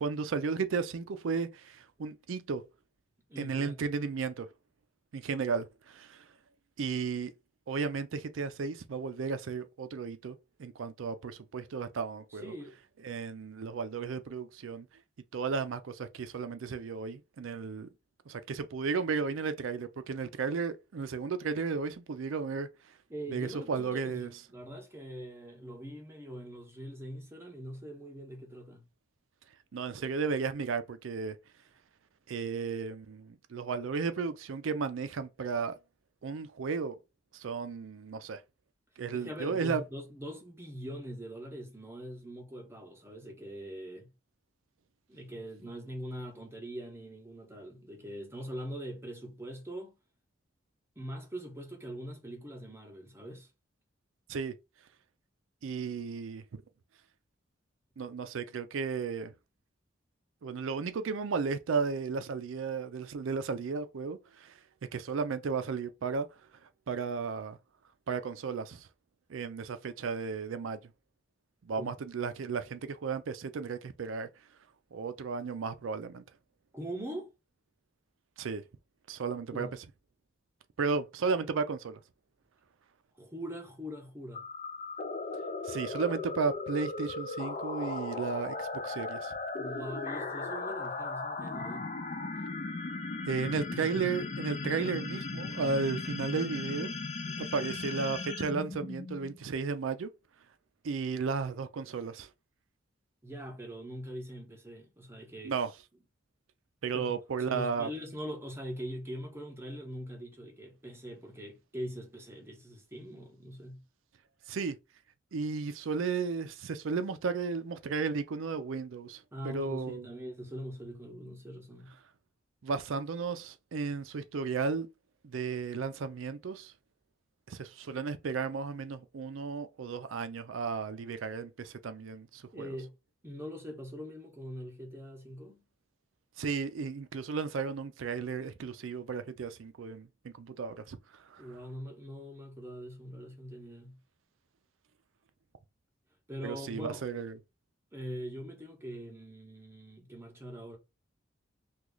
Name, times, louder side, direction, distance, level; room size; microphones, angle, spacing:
voice 1, 0.0-2.6 3.4-4.5 5.1-6.3 6.8-7.3 7.7-12.5 13.0-14.9 15.3-17.9 18.3-22.7 23.3-24.3 29.7-31.4 32.3-35.8 36.2-37.0 37.3-38.4 39.0-39.8 54.3-54.5 55.6-56.6 58.0-59.3 60.4-64.5 64.9-66.3 66.9-67.6 68.1-68.9 69.3-70.8 71.6-74.3 74.9-76.2 78.4-78.6 79.1-79.7 80.8-82.0 85.6-89.3 93.3-96.9 97.4-100.1 100.8-102.3 105.4-105.7 106.8-107.9 114.5-114.8 115.3-120.1 122.6-124.9 125.2-126.7 127.5-132.7 136.4-141.5 146.4-147.4, right 5 dB, 85° right, 0.4 m, -34 dB
voice 2, 3.3-3.8 12.3-12.8 23.1-28.9 38.9-44.1 45.1-50.0 51.0-53.5 71.8-71.9 76.7-77.3 79.5-79.7 83.1-84.4 89.6-91.9 97.5-97.7 103.2-105.6 106.9-107.1 107.4-113.8 119.3-121.9 132.5-132.9 133.2-135.6 141.4-144.0 146.3-147.0 147.9-150.8, equal, 10° right, 0.7 m, -42 dB
sound 1, 84.3-99.5, left 3 dB, 35° left, 0.4 m, -37 dB
3.0 x 2.3 x 3.7 m
head